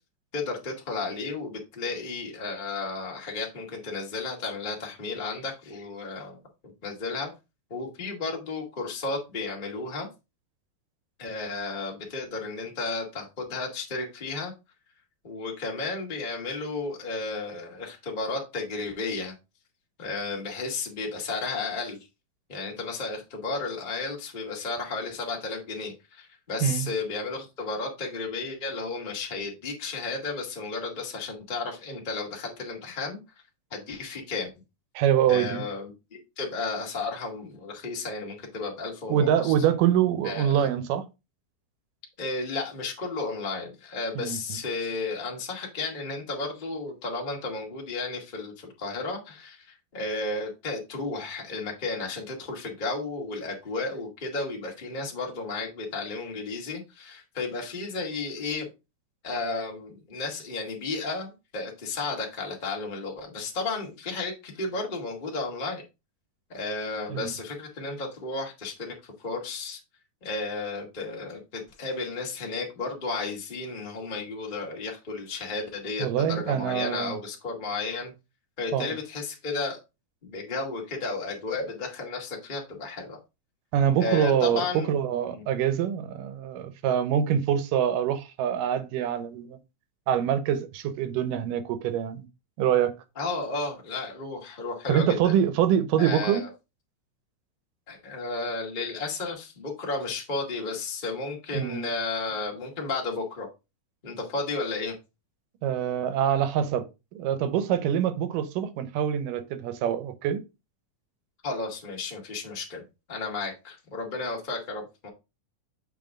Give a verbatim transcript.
تقدر تدخل عليه وبتلاقي آه، حاجات ممكن تنزلها، تعمل لها تحميل عندك و- وتنزلها. وفي برضو كورسات بيعملوها، آه، بتقدر ان انت تاخدها تشترك فيها. وكمان بيعملوا آه، اختبارات تجريبية، آه، بحيث بيبقى سعرها أقل. يعني أنت مثلا اختبار الآيلتس بيبقى سعره حوالي سبعة آلاف جنيه، بس مم. بيعملوا اختبارات تجريبية اللي هو مش هيديك شهادة، بس مجرد بس عشان تعرف أنت لو دخلت الامتحان هتجيب فيه كام. حلوة أوي دي. آه، بتبقى أسعارها رخيصة، يعني ممكن تبقى بألف وده وده ونص. كله آه، أونلاين صح؟ آه، لا مش كله اونلاين، آه، مم. بس آه، انصحك يعني ان انت برضو طالما انت موجود يعني في ال- في القاهرة، آه، ت- تروح المكان عشان تدخل في الجو والاجواء وكده، ويبقى في ناس برضو معاك بيتعلموا انجليزي. فيبقى في زي ايه، آم، ناس يعني بيئة ت- تساعدك على تعلم اللغة. بس طبعا في حاجات كتير برضو موجودة اونلاين، آه، مم. بس فكرة إن أنت تروح تشترك في كورس، آه، ت- تتقابل ناس هناك برضو عايزين إن هم يجوا ده- ياخدوا الشهادة ديت بدرجة والله معينة أو أنا بسكور معين. فبالتالي آه بتحس كده بجو كده أو أجواء بتدخل نفسك فيها، بتبقى حلوة. أنا بكرة آه، طبعا. بكرة أجازة، آه، فممكن فرصة أروح أعدي على ال- على المركز أشوف إيه الدنيا هناك وكده يعني. إيه رأيك؟ اه اه لا، روح روح، طب حلوة أنت جدا. فاضي فاضي فاضي بكرة؟ آه آه للأسف بكرة مش فاضي، بس ممكن مم. آه ممكن بعد بكرة. أنت فاضي ولا إيه؟ آه على حسب. آه طب بص هكلمك بكرة الصبح ونحاول نرتبها سوا، أوكي؟ خلاص ماشي، مفيش مشكلة، أنا معاك وربنا يوفقك يا رب.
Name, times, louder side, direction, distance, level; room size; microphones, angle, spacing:
voice 1, 0.3-6.4 6.8-7.3 7.7-10.1 11.2-14.5 15.2-19.3 20.0-22.0 22.5-33.2 33.7-34.5 35.3-39.5 40.2-40.7 42.2-58.7 59.2-65.8 66.5-69.8 70.2-78.1 78.6-79.8 80.3-83.2 84.0-84.9 85.3-85.5 93.1-95.3 96.0-96.5 97.9-103.5 104.0-104.9 111.4-112.8 113.1-115.1, left 3 dB, 20° left, 1.3 m, -33 dB
voice 2, 35.0-35.7 39.1-41.0 44.2-44.6 67.1-67.3 76.0-77.2 78.7-78.9 83.7-89.6 90.1-92.3 92.6-92.9 94.9-96.4 101.5-101.9 105.6-106.9 107.1-110.4, right 9 dB, 80° right, 2.4 m, -25 dB
7.7 x 4.6 x 3.6 m
omnidirectional pair, 3.9 m